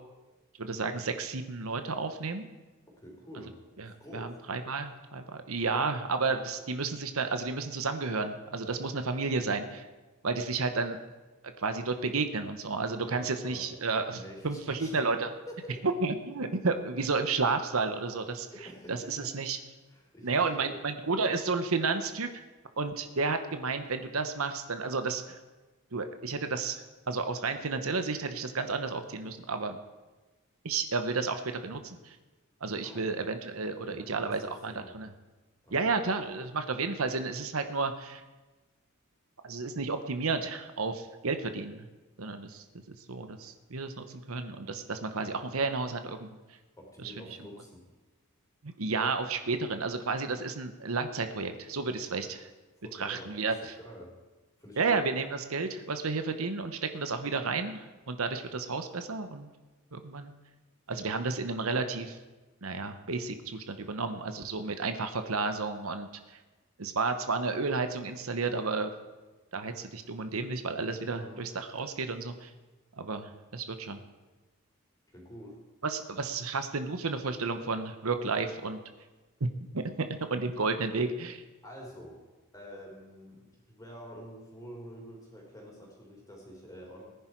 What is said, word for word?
ich würde sagen, sechs, sieben Leute aufnehmen. Okay, cool. Also wir, wir haben dreimal, dreimal. Ja, aber das, die müssen sich dann, also die müssen zusammengehören. Also das muss eine Familie sein, weil die sich halt dann quasi dort begegnen und so. Also du kannst jetzt nicht äh, fünf verschiedene Leute, wie so im Schlafsaal oder so, das, das ist es nicht. Naja, und mein, mein Bruder ist so ein Finanztyp und der hat gemeint, wenn du das machst, dann, also das, du, ich hätte das, also aus rein finanzieller Sicht hätte ich das ganz anders aufziehen müssen, aber ich äh, will das auch später benutzen. Also ich will eventuell oder idealerweise auch mal da drin. Ja, ja, klar, das macht auf jeden Fall Sinn. Es ist halt nur, also es ist nicht optimiert auf Geld verdienen, sondern das, das ist so, dass wir das nutzen können und das, dass man quasi auch ein Ferienhaus hat irgendwo. Das finde ich gut. Ja, auf späteren. Also quasi, das ist ein Langzeitprojekt. So würde ich es vielleicht betrachten. Wir, ja, ja, wir nehmen das Geld, was wir hier verdienen und stecken das auch wieder rein und dadurch wird das Haus besser und irgendwann. Also wir haben das in einem relativ, naja, Basic-Zustand übernommen. Also so mit Einfachverglasung und es war zwar eine Ölheizung installiert, aber da heizt du dich dumm und dämlich, weil alles wieder durchs Dach rausgeht und so. Aber es wird schon. Klingt gut. Was, was hast denn du für eine Vorstellung von Work-Life und, und dem goldenen Weg? Also, ähm, wäre wohl nur gut zu erkennen ist natürlich, dass ich äh,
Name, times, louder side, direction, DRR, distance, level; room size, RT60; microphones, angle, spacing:
voice 1, 0.6-2.5 3.8-9.8 10.2-11.0 11.6-15.3 16.0-18.5 18.9-19.6 20.2-22.3 22.8-25.4 25.9-29.8 30.6-32.2 32.6-35.1 35.7-38.2 39.4-41.9 42.2-46.4 47.0-47.3 48.6-52.5 53.0-53.7 54.8-59.5 59.9-60.3 60.9-62.2 62.6-66.1 66.8-68.9 69.5-72.5 73.0-74.0 75.8-78.8 79.4-79.5 79.7-81.4, right 4 dB, 80° right, 8 dB, 1.0 m, -32 dB
voice 2, 2.9-3.6 3.9-4.4 13.1-13.7 14.1-15.1 15.5-15.9 18.6-20.8 32.8-33.3 33.9-35.0 35.6-36.0 46.8-47.8 52.8-53.3 53.6-54.1 54.6-55.0 71.1-71.5 75.1-75.6 76.1-76.2 81.6-82.2 82.5-87.0, equal, 15° left, -2 dB, 3.9 m, -48 dB
18.5 x 10.5 x 4.6 m, 1.2 s
head